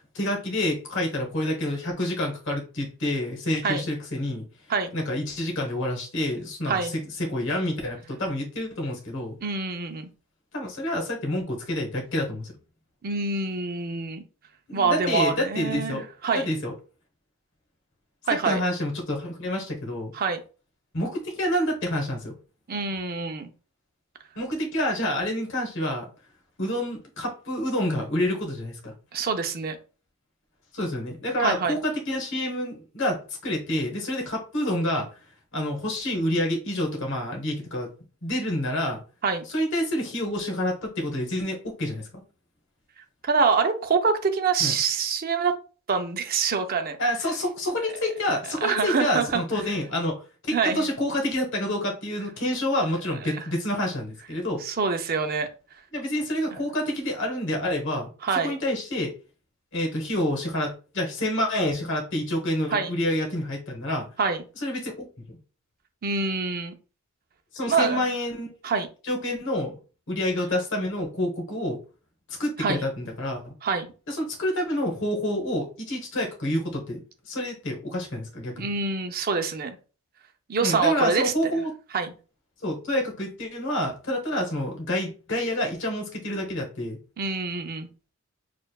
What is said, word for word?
手書きで書いたらこれだけのひゃくじかんかかるって言って請はい。求してるくせに、はい。なんかいちじかんで終わらして、そんなんはい。せ、せこいやんみたいなことを多分言ってると思うんですけど、うんうん多分それはそうやって文句をつけたいだけだと思うんですよ。うん。うーん。まあだって、でもだってですね。よ。はい。だってですよ。さっきのはいはい。話でもちょっと触れましたけど、はい。目的は何だって話なんですよ。うーん。目的は、じゃああれに関しては、うどん、カップうどんが売れることじゃないですか。そうですね。そうですよね。だから効はいはい。果的な シーエム が作れて、で、それでカップうどんが、あの、欲しい売上以上とか、まあ、利益とか出るんなら、はい。それに対する費用を支払ったっていうことで全然 OK じゃないですか。ただ、あれ、広角的な はい。シーエム だったんでしょうかね。あ、そ、そ、そこについては、そこについては、その当然、あの、結果としてはい。効果的だったかどうかっていう検証はもちろん別、別の話なんですけれど、そうですよね。で別にそれが効果的であるんであれば、そこにはい。対して、えっと、費用を支払っ、じゃあせんまん円支払っていちおく円の売はい。り上げが手に入ったんなら、はい。それ別に OK でしょ。うーん。その1000まあ、万円、はい。いちおく円の売り上げを出すための広告を作ってくはい。れたんだから、はい。でその作るための方法をいちいちとやかく言うことって、それっておかしくないですか、う逆に。ーん、そうですね。予うん、算はこだからそのれですって。方法を、はい。そう、とやかく言っているのは、ただただその外、外野がイチャモンつけてるだけであって、うんうんうん。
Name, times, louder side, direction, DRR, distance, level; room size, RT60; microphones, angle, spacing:
voice 1, 0.1-4.4 4.9-9.4 10.5-12.5 14.7-16.1 16.3-16.7 18.4-20.1 20.9-22.4 24.4-26.1 26.6-28.9 30.7-35.1 35.5-37.9 38.2-39.0 39.5-42.2 44.6-44.7 47.0-54.6 55.9-59.1 59.7-64.1 64.6-65.4 67.5-68.5 69.0-69.7 70.1-71.8 72.3-73.5 74.1-78.7 80.6-81.7 82.6-87.0, left 1 dB, 60° left, 2 dB, 1.2 m, -28 dB
voice 2, 9.4-10.1 13.0-14.2 14.7-16.5 18.3-18.6 20.1-20.4 22.7-23.5 29.1-29.8 31.4-31.8 39.2-39.4 43.2-45.5 45.9-47.0 48.6-49.6 50.5-50.9 53.2-53.4 54.6-55.5 58.2-58.5 62.7-62.9 64.2-64.4 66.0-66.7 67.6-68.1 68.6-68.9 72.6-72.8 73.6-73.9 78.6-79.8 80.5-81.3 81.9-82.1 87.2-87.9, right 5 dB, 45° right, 7 dB, 0.5 m, -25 dB
6.4 x 2.4 x 2.3 m, 0.35 s
head